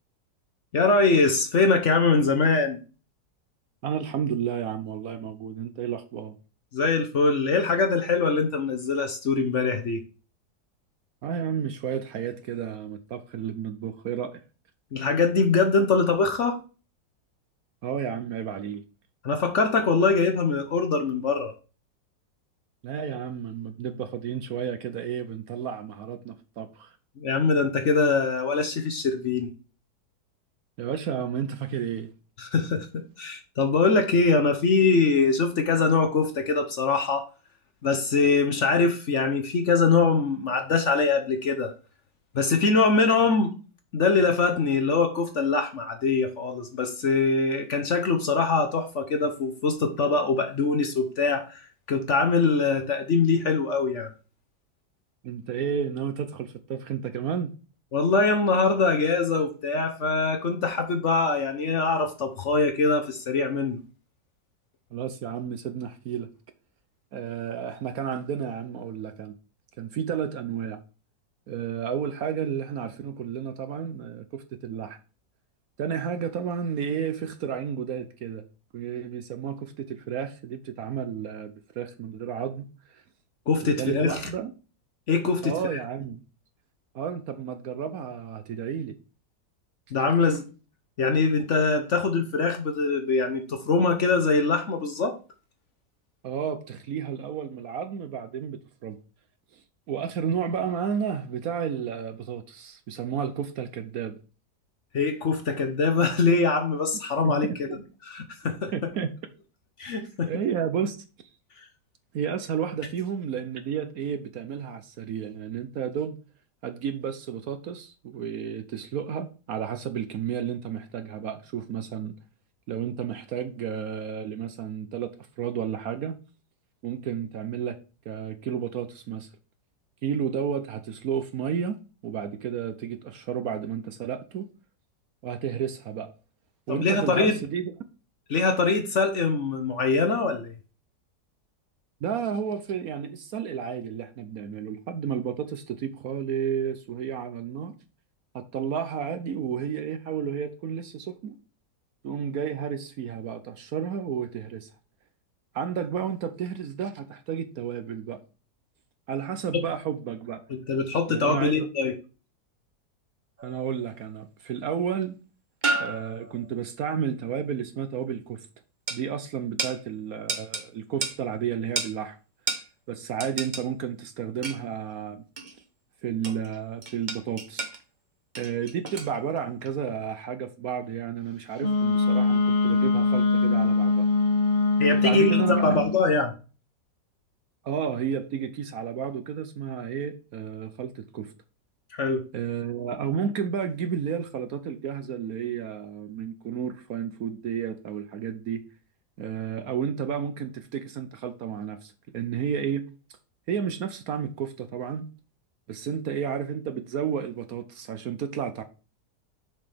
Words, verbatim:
يا ريس فينك يا عم من زمان؟ انا الحمد لله يا عم، والله موجود. انت ايه الاخبار؟ زي الفل. ايه الحاجات الحلوة اللي انت منزلها ستوري امبارح دي؟ اه يا عم، شويه حاجات كده من الطبخ اللي بنطبخه. ايه رايك؟ الحاجات دي بجد انت اللي طبخها؟ اه يا عم، عيب عليك. انا فكرتك والله جايبها من اوردر من بره. لا يا عم، لما بنبقى فاضيين شويه كده ايه بنطلع مهاراتنا في الطبخ. يا عم ده انت كده ولا الشيف الشربيني. يا باشا، ما انت فاكر ايه؟ طب بقول لك ايه، انا في شفت كذا نوع كفتة كده بصراحة. بس مش عارف يعني، في كذا نوع معداش عليا قبل كده. بس في نوع منهم ده اللي لفتني، اللي هو الكفتة اللحمة عادية خالص، بس كان شكله بصراحة تحفة كده في في وسط الطبق وبقدونس وبتاع. كنت عامل تقديم ليه حلو قوي يعني. انت ايه ناوي تدخل في الطبخ انت كمان؟ والله النهاردة اجازة وبتاع، فكنت حابب بقى يعني ايه اعرف طبخاية كده في السريع منه. خلاص يا عم، سيبنا احكي لك. آه احنا كان عندنا يا عم، اقول لك انا. كان في ثلاث انواع. آه اول حاجه اللي احنا عارفينه كلنا طبعا، آه كفته اللحم. تاني حاجة طبعا اللي ايه في اختراعين جداد كده، بيسموها كفتة الفراخ. دي بتتعمل آه، بفراخ من غير عظم. كفتة وتالت فراخ؟ واحدة. ايه كفتة اه يا فراخ؟ عم. اه انت لما تجربها هتدعيلي. ده عاملة ز- يعني انت بتاخد الفراخ بت... يعني بتفرمها كده زي اللحمة بالظبط؟ اه، بتخليها الأول من العظم، بعدين بتفرمها. وآخر نوع بقى معانا بتاع البطاطس، بيسموها الكفتة الكدابة. هي كفتة كدابة؟ ليه يا عم بس، حرام عليك كده. هي بص، هي اسهل واحده فيهم لان ديت ايه بتعملها على السريع. يعني انت يا دوب هتجيب بس بطاطس وتسلقها على حسب الكميه اللي انت محتاجها. بقى شوف مثلا، لو انت محتاج آه، لمثلا ثلاث افراد ولا حاجه، ممكن تعمل لك آه، كيلو بطاطس مثلا. كيلو دوت هتسلقه في ميه، وبعد كده تيجي تقشره بعد ما انت سلقته، وهتهرسها بقى. طب وانت ليها في الهرس طريقة دي، ليها طريقة سلق م- معينة ولا ايه؟ ده هو في يعني السلق العادي اللي احنا بنعمله لحد ما البطاطس تطيب خالص وهي على النار. هتطلعها عادي، وهي ايه حاول وهي تكون لسه سخنة، تقوم جاي هرس فيها بقى، تقشرها وتهرسها. عندك بقى وانت بتهرس ده هتحتاج التوابل بقى، على حسب بقى حبك بقى. انت بتحط يعني انا توابل عايز ايه طيب؟ انا اقول لك، انا في الاول آه كنت بستعمل توابل اسمها توابل كفتة. دي اصلا بتاعت ال- آه، الكفتة العادية اللي هي باللحم. بس عادي انت ممكن تستخدمها في ال- في البطاطس. آه، دي بتبقى عبارة عن كذا حاجة في بعض. يعني أنا مش عارفهم بصراحة، أنا كنت بجيبها خلطة كده على بعضها. هي بعد بتيجي كده جاهزة مع بقى، بعضها يعني؟ اه هي بتيجي كيس على بعضه كده، اسمها ايه آه خلطة كفتة. حلو. آه او ممكن بقى تجيب اللي هي الخلطات الجاهزة اللي هي من كنور فاين فود ديت او الحاجات دي. آه او انت بقى ممكن تفتكس انت خلطة مع نفسك، لان هي ايه هي مش نفس طعم الكفتة طبعا. بس انت ايه عارف، انت بتزوق البطاطس عشان تطلع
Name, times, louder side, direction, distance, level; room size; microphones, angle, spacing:
voice 1, 0.7-2.8 6.7-10.0 14.9-16.6 19.2-21.5 27.2-29.5 32.4-37.3 37.8-41.7 42.3-43.5 43.9-54.1 57.9-63.8 83.5-84.2 85.1-85.8 89.9-90.4 91.0-95.2 104.9-107.7 108.0-108.7 109.8-110.3 136.7-137.3 138.3-140.5 160.5-161.9 184.8-186.3 191.9-192.2, left 4 dB, 50° left, 1.0 m, -23 dB
voice 2, 3.8-6.3 11.2-14.4 17.8-18.8 22.8-27.0 30.8-32.1 55.2-57.5 64.9-66.3 67.1-69.3 69.8-70.8 71.5-75.0 75.8-78.4 78.7-83.0 83.6-84.5 85.4-86.2 86.9-89.0 96.2-99.0 99.9-104.2 107.2-107.5 108.7-109.1 110.3-111.0 112.1-116.2 116.6-122.1 122.7-125.1 125.4-126.2 126.8-127.8 128.1-129.3 130.0-134.5 135.2-136.1 136.7-137.7 142.0-147.7 148.3-151.4 152.0-154.7 155.5-158.2 159.1-160.4 161.1-161.7 163.4-165.2 165.8-168.5 168.9-172.2 172.9-175.2 176.0-177.7 178.4-184.0 185.0-185.8 187.6-191.3 192.3-198.6 199.2-202.9 203.5-205.1 205.7-208.6, right 8 dB, 65° right, 1.0 m, -32 dB
sound 1, 163.4-163.9 165.0-165.1 165.6-166.5 168.9-169.0 169.6-169.8 170.3-170.7 171.0-171.2 171.8-172.0 172.5-172.7 173.2-173.7 174.4-174.7 175.4-175.6 176.2-176.6 176.8-177.8 178.3-179.2 179.6-179.7, right 3 dB, 35° right, 0.8 m, -31 dB
Wind instrument woodwind instrument, 181.6-186.0, left 3 dB, 30° left, 1.3 m, -22 dB
6.7 x 5.9 x 3.3 m
omnidirectional pair, 1.9 m